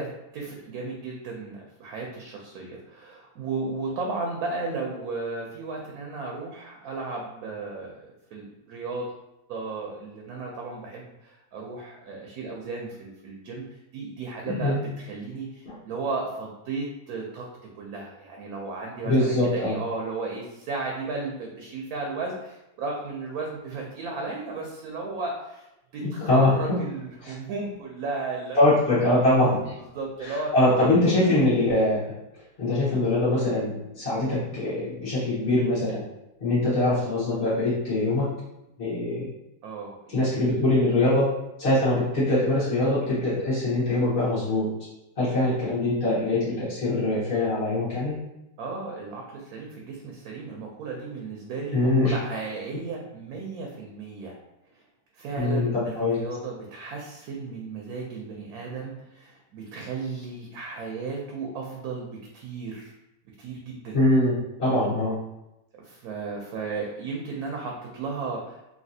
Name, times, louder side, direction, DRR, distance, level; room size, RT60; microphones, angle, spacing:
voice 1, 0.0-9.1 9.5-13.6 13.9-17.5 17.7-25.7 25.9-28.7 29.0-29.2 29.7-30.8 31.2-31.3 39.6-40.4 48.6-54.3 54.7-54.8 55.2-62.1 62.3-62.9 63.4-64.0 65.8-68.7, right 3 dB, 75° right, -1 dB, 1.0 m, -34 dB
voice 2, 14.5-14.8 19.0-19.8 26.0-26.8 27.2-27.3 28.5-29.5 30.2-32.1 32.6-36.0 36.4-38.3 38.8-39.3 40.1-41.3 41.6-44.7 45.2-48.2 51.7-52.1 55.4-56.2 63.9-65.2, left 2 dB, 35° left, -11 dB, 1.2 m, -23 dB
3.2 x 2.7 x 2.7 m, 0.91 s
omnidirectional pair, 1.6 m